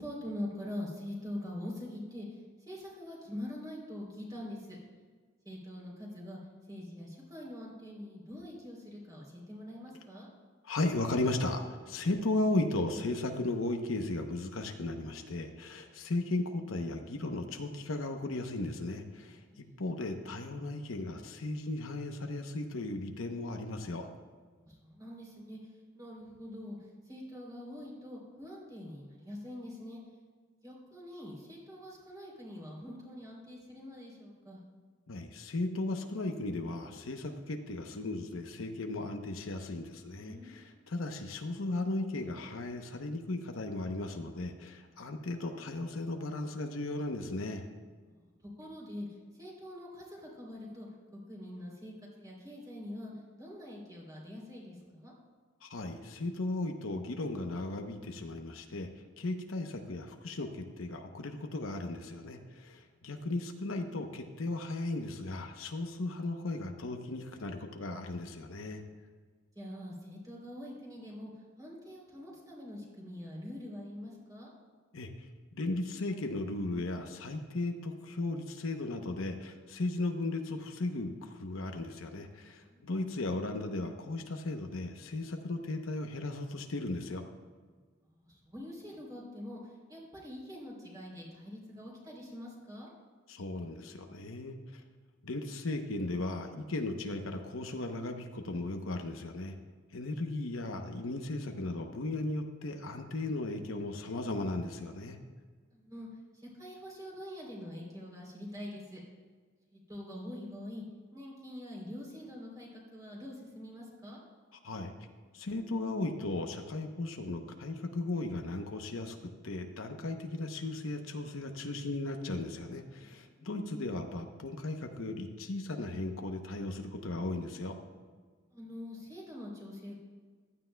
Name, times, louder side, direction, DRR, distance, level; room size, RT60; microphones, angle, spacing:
voice 1, 0.0-2.3 2.7-4.8 5.4-6.4 6.7-10.3 19.5-19.8 24.6-25.6 25.9-26.8 27.1-30.0 30.6-34.6 40.2-40.9 48.4-49.1 49.4-50.9 51.1-53.1 53.4-55.1 69.5-71.3 71.6-74.5 82.7-82.9 88.0-92.9 105.7-106.1 106.5-109.0 109.7-110.8 111.1-114.2 123.0-123.5 128.5-129.9, left 1 dB, 20° right, -4 dB, 3.4 m, -44 dB
voice 2, 10.6-19.4 19.8-24.1 35.1-47.6 55.6-58.9 59.2-68.8 74.9-75.1 75.5-87.2 93.3-94.8 95.2-99.5 99.9-105.2 114.6-114.9 115.3-119.2 119.4-127.8, left 2 dB, 80° left, 5 dB, 0.9 m, -36 dB
15.0 x 12.0 x 2.3 m, 1.5 s
head